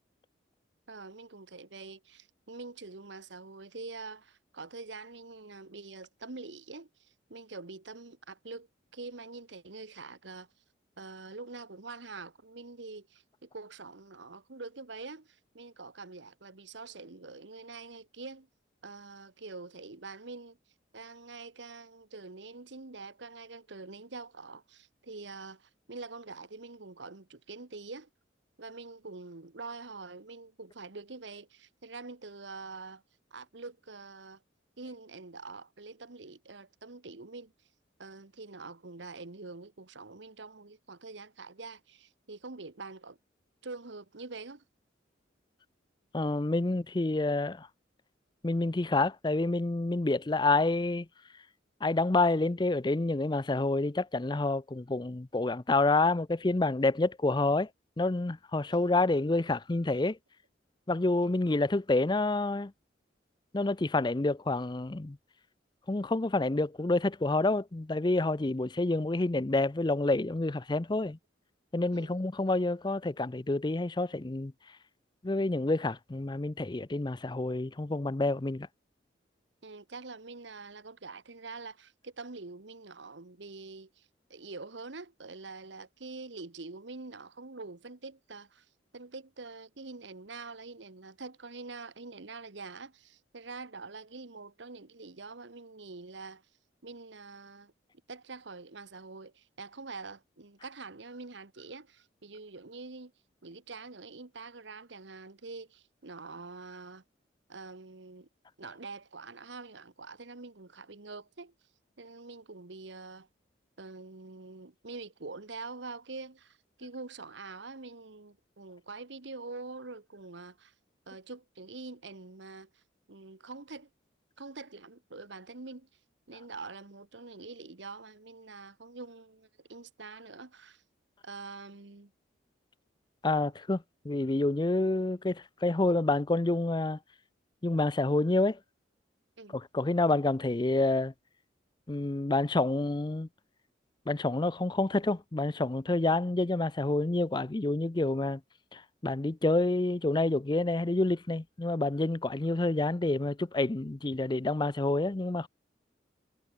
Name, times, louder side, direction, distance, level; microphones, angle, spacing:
voice 1, 0.9-8.7 8.9-10.5 11.0-18.5 18.8-20.6 20.9-28.1 28.6-33.0 33.3-34.4 34.8-37.5 38.0-43.2 43.6-44.6 46.5-46.6 58.7-59.4 61.2-61.3 71.9-72.2 79.6-88.7 88.9-96.4 96.8-97.7 98.1-103.1 103.4-107.0 107.5-108.3 108.6-111.5 112.0-113.3 113.8-120.7 121.1-122.8 123.1-123.9 124.4-125.9 126.3-130.8 131.2-132.1 139.4-139.6, right 3 dB, 70° right, 1.3 m, -45 dB
voice 2, 46.1-47.7 48.4-51.1 51.8-57.7 58.0-60.2 60.9-62.7 63.5-65.2 65.9-71.2 71.7-74.5 75.2-78.7 133.2-137.0 137.6-138.6 139.5-141.1 141.9-143.3 144.1-148.4 148.7-155.5, left 2 dB, 25° left, 0.5 m, -28 dB
head